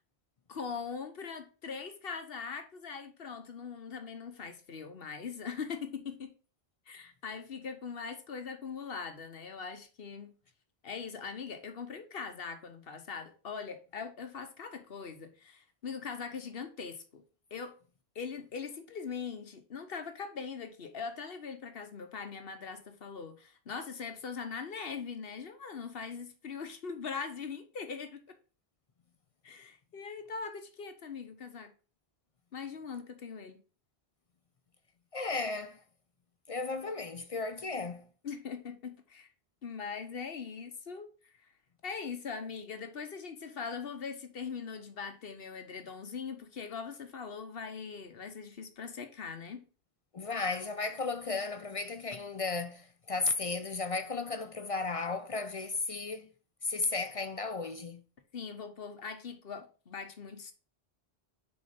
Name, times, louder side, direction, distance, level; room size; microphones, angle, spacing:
voice 1, 0.5-6.3 6.9-10.3 10.8-17.2 17.5-17.8 18.1-28.4 29.4-31.7 32.5-33.6 38.2-39.3 39.6-41.1 41.8-49.7 58.3-60.5, left 5 dB, 65° left, 1.2 m, -41 dB
voice 2, 35.1-35.8 36.5-38.1 50.1-56.3 56.6-58.0, left 3 dB, 45° left, 0.4 m, -34 dB
6.5 x 4.6 x 4.3 m
omnidirectional pair, 1.1 m